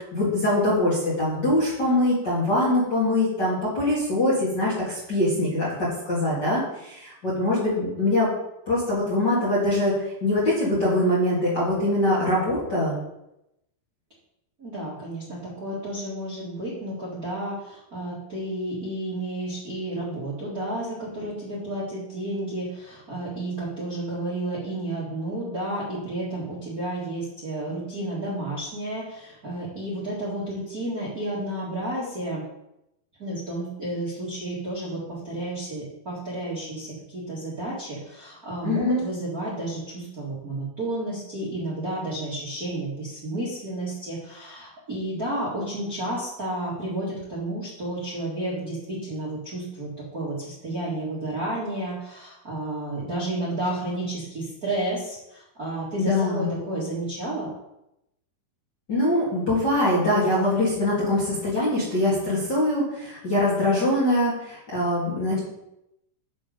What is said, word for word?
за удовольствие там душ помыть, там ванну помыть, там попылесосить, знаешь, так с песней, так, так сказать, да. Вот, может быть, меня просто вот выматывает даже не вот эти бытовые моменты, а вот именно работа. Да, конечно, такое тоже может быть, но когда а, ты и имеешь и работу, да, за которую тебе платят деньги, а, и, как ты уже говорила, и не одну, да, и при этом у тебя есть э, рутина домашняя, э, и вот эта вот рутина и однообразие, ну и в том э, случае тоже вот повторяющиеся, повторяющиеся какие-то задачи а, могут Мгм. вызывать даже чувство вот монотонности, иногда даже ощущение бессмысленности. И да, очень часто приводит к тому, что человек действительно вот чувствует такое вот состояние выгорания, а, даже иногда хронический стресс. А, Ты за собой Да. такое замечала? Ну, бывает, да, я ловлю себя на таком состоянии, что я стрессую, я раздраженная,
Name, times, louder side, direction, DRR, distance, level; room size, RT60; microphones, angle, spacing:
voice 1, 0.1-8.3 8.7-9.9 10.2-12.9 38.6-39.1 56.0-56.5 58.9-65.4, left 1 dB, 35° left, -8 dB, 2.1 m, -23 dB
voice 2, 14.6-32.5 33.2-57.5, right 1 dB, 35° right, -8 dB, 1.5 m, -31 dB
7.2 x 6.5 x 5.1 m, 0.86 s
omnidirectional pair, 4.6 m